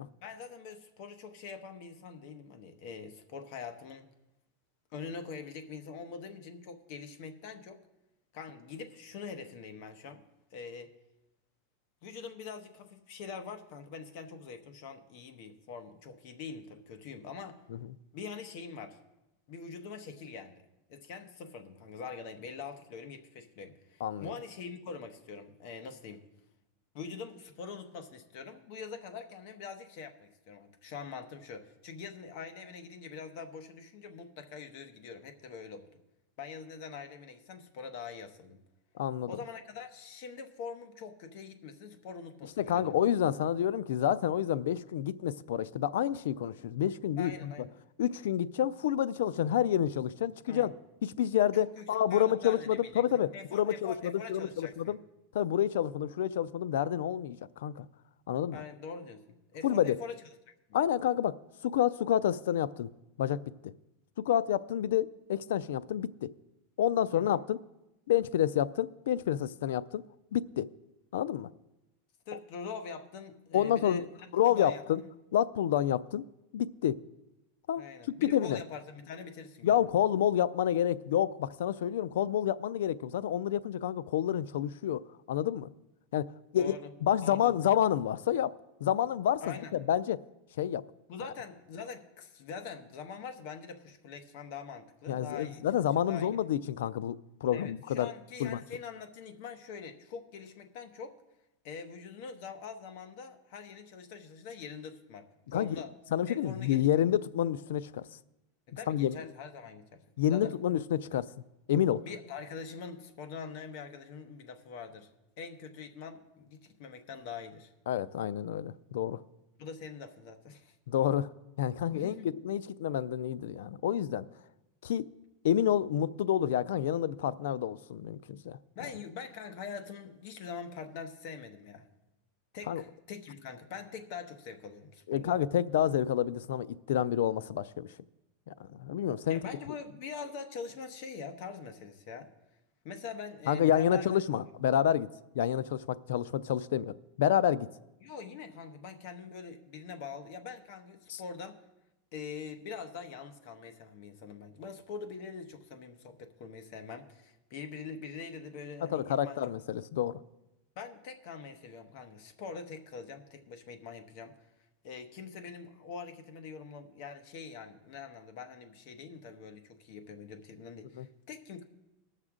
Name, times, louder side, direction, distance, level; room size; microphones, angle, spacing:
voice 1, 0.2-4.1 4.9-7.8 8.3-10.2 10.5-10.9 12.0-17.6 18.1-19.0 19.5-26.3 26.9-35.9 36.4-38.6 39.3-42.9 47.2-47.8 50.5-50.7 51.5-55.0 58.5-60.2 67.1-67.4 72.3-75.1 77.8-79.9 86.6-86.9 87.2-87.5 89.4-89.8 91.1-95.6 96.0-96.3 97.5-101.2 101.6-105.9 106.3-106.9 108.7-110.0 110.3-110.6 112.0-115.1 115.4-117.7 119.6-120.8 121.9-122.3 128.7-131.9 132.5-135.4 139.3-142.3 142.8-144.1 148.0-151.6 152.1-159.4 160.8-164.4 164.8-171.6, left 6 dB, 55° left, 1.0 m, -44 dB
voice 2, 24.0-24.3 39.0-39.4 42.6-47.5 48.0-50.7 51.0-55.0 55.3-57.9 58.3-58.6 59.6-60.0 60.7-61.4 61.6-62.9 63.2-63.4 64.3-66.3 66.8-67.6 68.1-70.0 70.3-70.7 71.1-71.5 73.5-74.0 74.3-75.0 75.3-76.2 76.5-77.0 77.7-77.9 78.2-78.6 79.6-85.7 86.1-86.7 87.0-88.5 88.8-89.4 89.9-90.2 90.6-90.8 95.1-98.1 98.4-98.6 105.5-105.8 106.1-108.0 108.9-109.1 110.2-111.3 111.7-112.1 117.9-119.2 120.9-121.3 121.6-122.1 122.4-124.2 124.8-125.0 125.4-128.6 132.7-132.8 135.1-137.9 138.5-139.4 143.5-145.1 145.3-147.7 151.1-151.2 158.8-160.2 171.0-171.1, left 10 dB, 90° left, 0.3 m, -29 dB
19.5 x 6.5 x 3.7 m
supercardioid pair, 160°, 0 cm